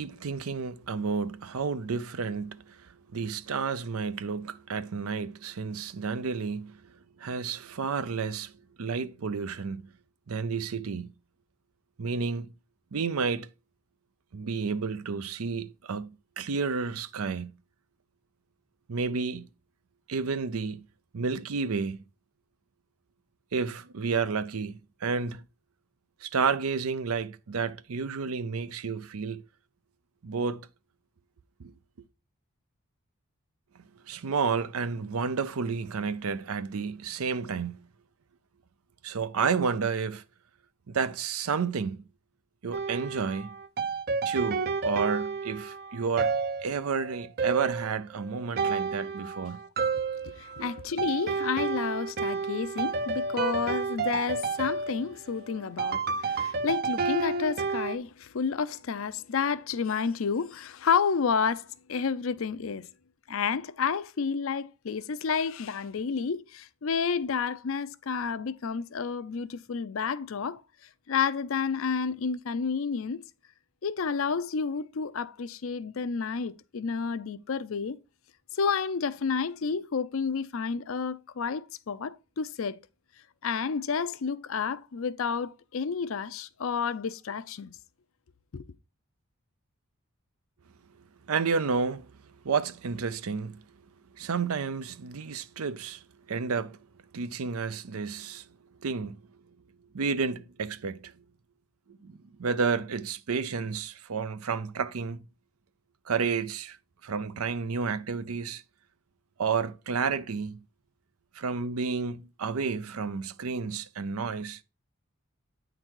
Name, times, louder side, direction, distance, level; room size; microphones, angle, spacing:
voice 1, 0.0-6.8 7.2-8.5 8.8-9.9 10.3-11.1 12.0-12.5 12.9-13.5 14.3-17.5 18.9-19.5 20.1-20.8 21.1-22.0 23.5-25.4 26.2-29.4 30.2-30.7 31.6-31.7 34.1-37.8 39.0-40.2 40.9-42.0 42.6-43.5 44.2-46.3 46.6-49.6 50.6-50.7 91.3-92.1 92.4-93.6 94.2-96.0 96.3-96.8 97.1-98.4 98.8-99.2 99.9-101.1 101.9-105.3 106.1-106.8 107.0-108.6 109.4-110.6 111.3-114.6, right 5 dB, 90° right, 0.6 m, -31 dB
My First Comp in a long time, 42.7-58.0, right 4 dB, 45° right, 0.5 m, -31 dB
voice 2, 50.2-62.9 63.3-70.6 71.1-73.2 73.8-78.0 78.5-82.8 83.4-87.7 88.5-88.7, left 6 dB, 70° left, 0.5 m, -30 dB
8.9 x 4.0 x 4.5 m
head